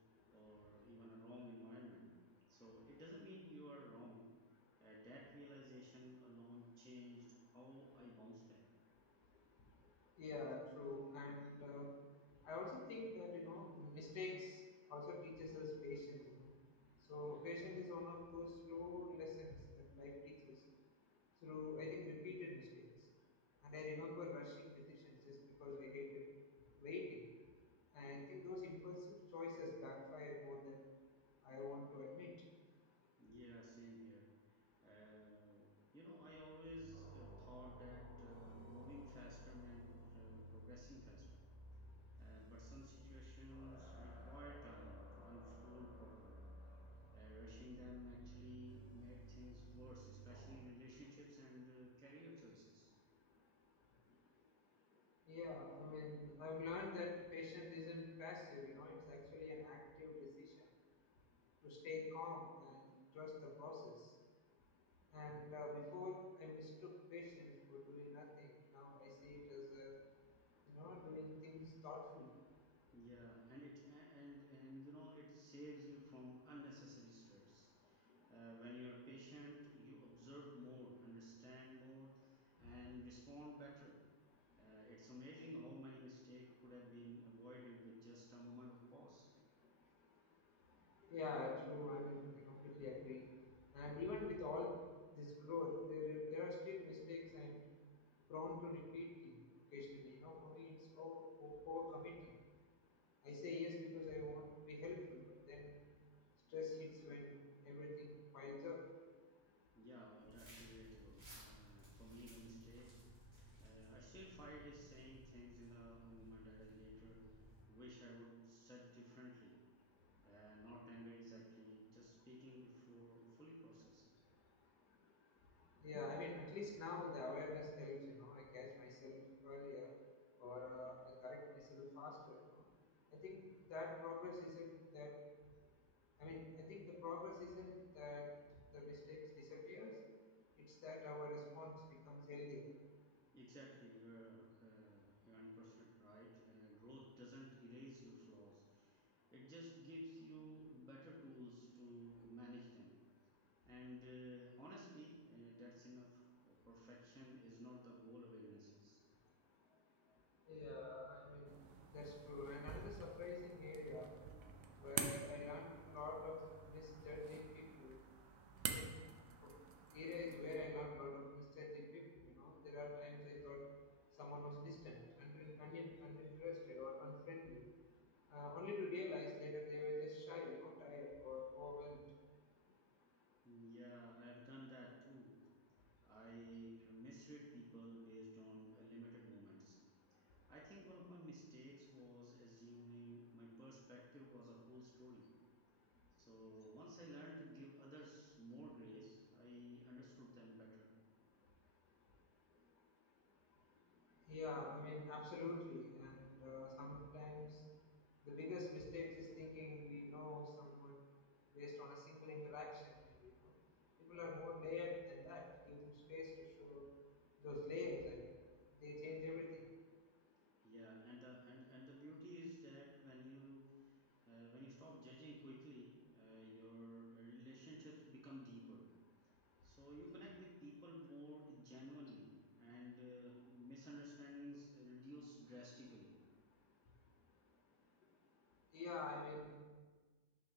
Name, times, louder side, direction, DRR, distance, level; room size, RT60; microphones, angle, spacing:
voice 1, 0.3-2.1 2.5-4.3 4.8-8.6 16.9-17.0 33.2-41.3 42.2-46.5 47.1-52.9 72.9-84.0 84.6-89.3 109.7-117.3 117.7-119.6 120.2-124.2 143.3-153.0 153.7-159.0 183.4-185.4 186.1-189.8 190.1-195.3 196.2-200.9 220.6-228.9 229.6-232.3 232.6-236.2, equal, 5° left, -3 dB, 0.5 m, -57 dB
voice 2, 10.2-11.9 12.4-14.6 14.9-16.5 17.1-20.5 21.4-22.9 23.6-26.3 26.8-27.2 27.9-30.8 31.4-32.3 55.3-60.3 61.6-62.9 63.1-63.9 65.1-68.5 68.7-70.0 70.7-72.3 91.1-93.3 93.7-94.8 95.1-97.7 98.3-99.1 99.7-102.2 103.2-105.7 106.5-107.3 107.6-108.8 125.8-129.9 130.4-132.4 133.1-133.4 133.7-135.2 136.2-138.3 138.7-140.0 140.6-141.8 142.1-142.6 160.5-161.5 161.9-164.1 164.8-166.4 166.7-168.0 168.7-168.9 169.4-169.5 169.9-173.6 174.2-177.6 178.3-182.0 204.3-207.6 208.2-211.0 211.5-212.8 213.2-213.3 214.0-216.8 217.4-218.3 218.8-219.5 238.7-239.6, left 3 dB, 70° left, 1 dB, 1.3 m, -48 dB
sound 1, 36.6-50.6, right 1 dB, 45° left, 1.1 m, -57 dB
sound 2, 110.2-117.6, equal, 35° right, 1.7 m, -61 dB
sound 3, 161.4-170.6, right 6 dB, 75° right, 0.8 m, -50 dB
6.2 x 6.2 x 2.9 m, 1.3 s
omnidirectional pair, 1.9 m